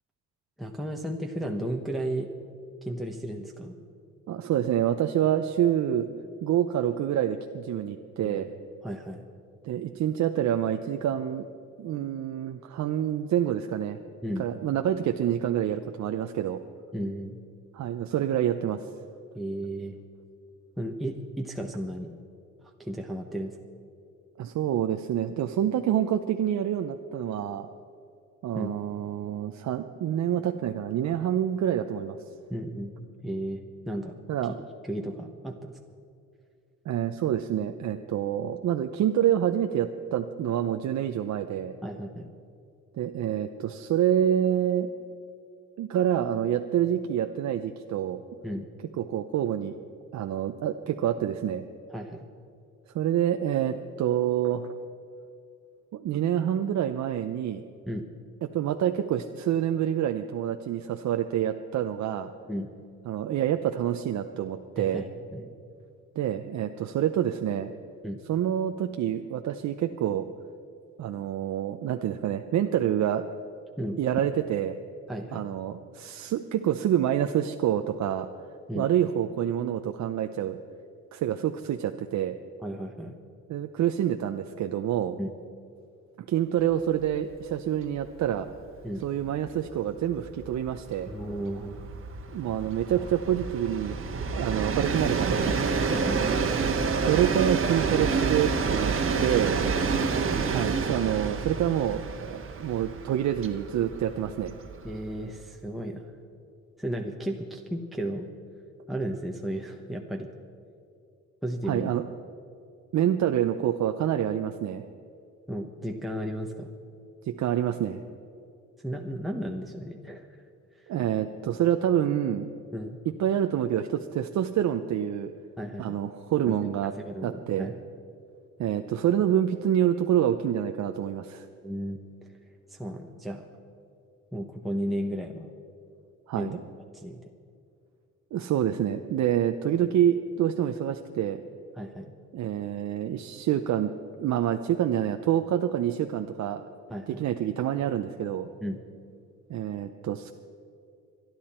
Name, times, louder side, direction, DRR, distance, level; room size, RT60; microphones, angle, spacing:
voice 1, 0.6-2.3 2.8-3.7 8.2-8.4 8.8-9.2 14.2-14.5 16.9-17.4 19.3-20.0 20.8-22.2 22.8-23.6 28.5-28.7 32.5-34.1 34.4-34.5 34.8-35.8 41.8-42.3 48.4-48.7 51.9-52.2 57.9-58.1 62.5-62.7 64.8-65.5 68.0-68.2 73.8-74.0 75.1-75.5 78.7-78.9 82.6-83.2 85.2-85.3 88.8-89.0 91.1-91.8 92.9-93.1 94.7-94.9 95.8-96.5 99.6-99.7 104.8-106.1 106.8-108.3 108.9-110.3 111.4-111.9 115.5-116.7 118.8-120.3 122.7-123.0 125.6-126.0 126.5-126.7 127.0-127.8 131.6-132.0 132.7-133.4 134.3-135.5 136.3-136.6 136.9-137.2 139.8-139.9 141.8-142.1 146.9-147.2 148.6-148.8, right 1 dB, ahead, 1 dB, 1.2 m, -34 dB
voice 2, 4.3-6.1 6.4-8.5 9.6-11.5 11.8-14.0 14.4-16.6 17.7-19.1 24.4-27.7 28.4-32.2 34.3-34.5 36.9-41.7 43.0-44.9 45.8-48.2 49.0-49.8 50.1-51.6 52.9-54.7 55.9-57.6 58.5-62.3 63.1-65.0 66.2-67.7 68.3-70.3 71.0-73.3 74.0-74.8 75.3-78.3 78.7-80.6 81.1-82.4 83.5-85.2 86.3-88.5 89.0-91.1 92.3-94.0 94.3-95.6 97.1-98.9 99.2-99.6 100.5-104.5 111.7-112.0 112.9-114.8 117.3-118.0 120.9-122.5 123.2-125.3 125.8-126.9 127.2-127.7 128.6-131.5 136.3-136.6 138.3-141.4 142.3-143.9 144.2-146.6 147.1-148.5 149.5-150.3, right 10 dB, 65° right, 6 dB, 0.7 m, -27 dB
Train, 87.1-87.2 87.5-87.6 87.9-105.3, right 5 dB, 45° right, 1.4 m, -29 dB
26.0 x 10.5 x 4.4 m, 2.4 s
cardioid pair, 90°, 30 cm